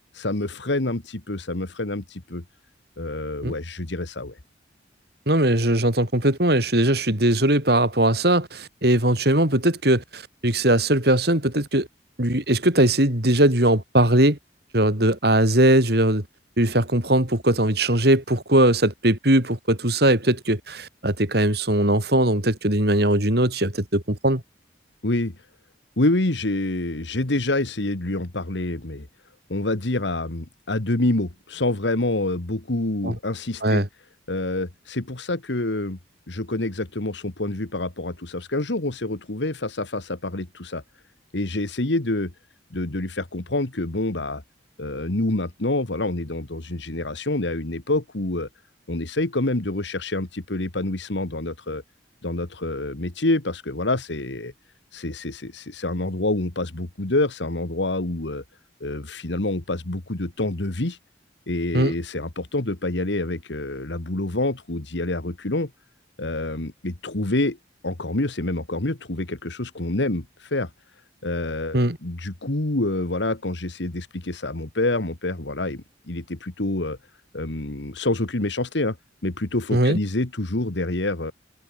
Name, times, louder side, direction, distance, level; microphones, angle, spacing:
voice 1, 0.1-2.4 3.0-4.4 25.0-25.4 26.0-29.1 29.5-33.8 34.3-36.0 36.3-40.8 41.3-42.3 42.7-44.4 44.8-48.5 48.9-51.8 52.2-54.5 54.9-58.4 58.8-61.0 61.5-65.7 66.2-67.6 67.8-70.7 71.2-77.0 77.3-79.0 79.2-81.3, left 2 dB, 75° left, 1.8 m, -27 dB
voice 2, 5.3-11.9 12.2-14.4 14.7-16.2 16.6-24.4 33.0-33.2 33.6-33.9 61.7-61.9 71.7-72.0 79.7-80.0, right 1 dB, 60° right, 4.7 m, -20 dB
head